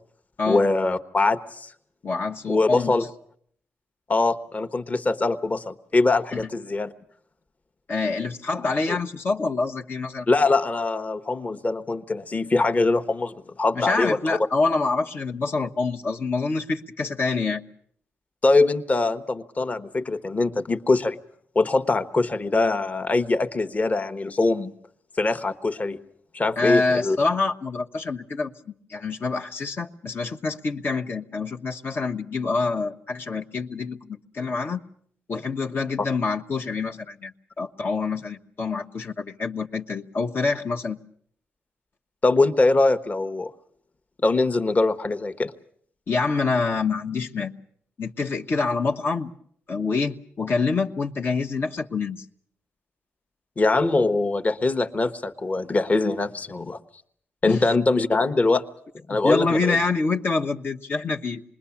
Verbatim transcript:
اه وعدس وعدس وبصل. وحمص. اه انا كنت لسه اسالك، وبصل ايه بقى الحاجات الزياده؟ آه اللي بتتحط عليه يعني صوصات، ولا قصدك ايه مثلا؟ لا لا، انا الحمص ده انا كنت ناسيه، في حاجه غير الحمص بتتحط مش عليه عارف، ولا لا هو؟ هو انا ما اعرفش غير البصل والحمص، اظن ما اظنش فيه افتكاسه تاني يعني. طيب انت انت مقتنع بفكره ان انت تجيب كشري وتحط على الكشري ده اي اكل زياده، يعني لحوم، فراخ على الكشري، مش عارف ايه آه ال... الصراحه ما جربتهاش قبل كده، بس يعني مش ببقى حاسسها، بس بشوف ناس كتير بتعمل كده يعني. بشوف ناس مثلا بتجيب اه حاجه شبه الكبده دي اللي كنا بنتكلم عنها، ويحبوا ياكلوها جدا مع الكشري مثلا، يعني يقطعوها مثلا يحطوها مع الكشري، فبيحبوا الحته دي، او فراخ مثلا. طب وانت ايه رايك لو لو ننزل نجرب حاجه زي كده؟ يا عم انا ما عنديش مانع، نتفق كده على مطعم وايه، واكلمك وانت جهز لي نفسك وننزل. يا عم واجهز لك نفسك وتجهز لي نفسي هو. انت انت مش جعان دلوقتي؟ انا بقول يلا لك بينا نتغدى. يعني، وانت ما اتغديتش احنا فيه.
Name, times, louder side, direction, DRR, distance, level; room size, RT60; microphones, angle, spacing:
voice 1, 0.5-1.7 2.5-3.1 4.1-6.9 8.9-9.0 10.3-14.4 18.4-21.2 21.5-24.7 25.2-26.0 26.3-27.2 42.2-43.5 44.2-45.5 53.6-56.8 57.4-58.6 59.1-59.8, left 3 dB, 30° left, 8 dB, 1.2 m, -22 dB
voice 2, 2.0-3.1 6.3-6.4 7.9-10.3 13.7-17.6 26.6-28.5 28.9-34.8 35.3-41.0 46.1-47.6 48.0-49.3 49.7-52.2 57.5-57.6 59.2-61.4, left 4 dB, 50° left, 1 dB, 1.2 m, -26 dB
26.5 x 21.0 x 7.2 m, 0.65 s
cardioid pair, 85°, 5 cm